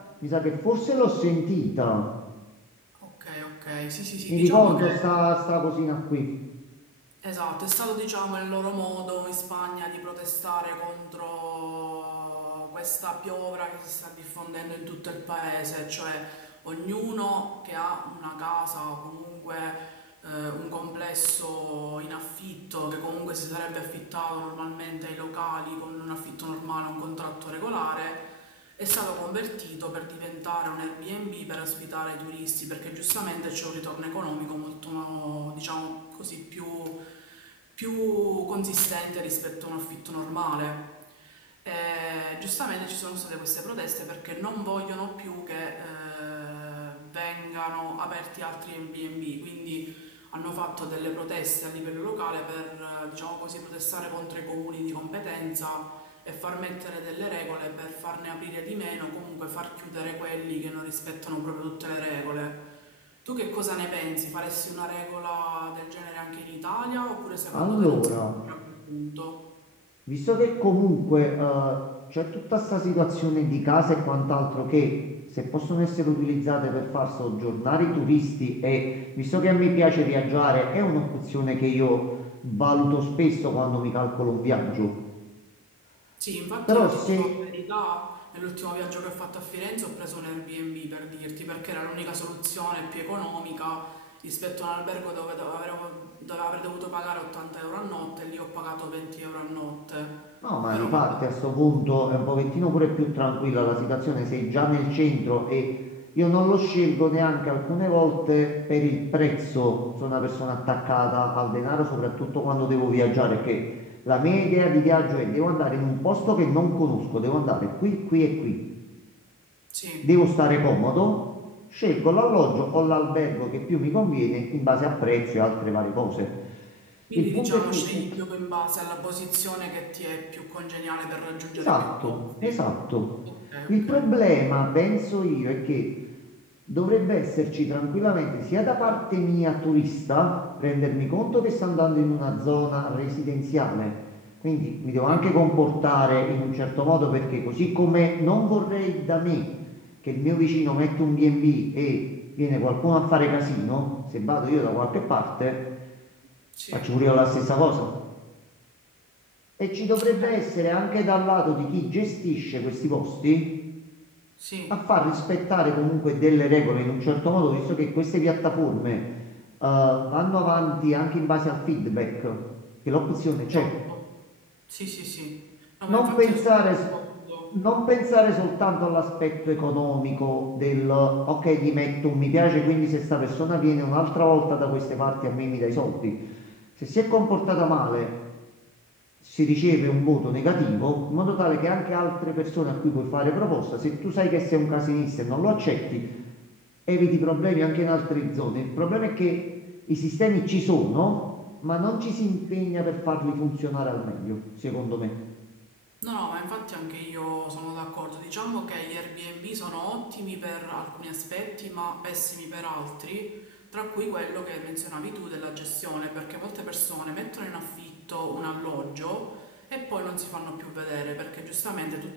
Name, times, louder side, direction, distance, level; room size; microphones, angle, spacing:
voice 1, 0.2-2.1 4.3-6.3 67.5-68.3 70.1-71.8 72.1-74.9 75.3-82.0 82.4-84.9 86.7-87.3 100.4-105.7 106.2-113.6 114.1-118.6 120.0-121.1 121.7-126.6 127.1-128.0 131.7-132.2 132.4-133.1 133.7-135.9 136.7-140.3 140.6-143.9 144.4-149.4 150.0-152.0 152.4-153.9 154.1-155.5 156.7-157.9 159.6-163.4 164.7-169.0 169.6-172.4 172.9-173.7 175.9-176.8 177.5-186.4 186.8-188.1 189.2-196.1 196.9-199.4 199.9-201.2 201.6-205.1, left 1 dB, 30° left, 1.4 m, -23 dB
voice 2, 3.0-5.0 7.2-63.0 63.3-69.5 86.2-100.3 100.7-101.8 119.7-120.1 127.1-132.6 133.3-134.0 145.1-145.2 156.6-157.0 160.2-160.3 164.4-164.8 173.4-174.0 174.7-175.4 175.8-177.5 206.0-222.1, right 3 dB, 85° right, 1.3 m, -33 dB
23.0 x 11.0 x 4.0 m
head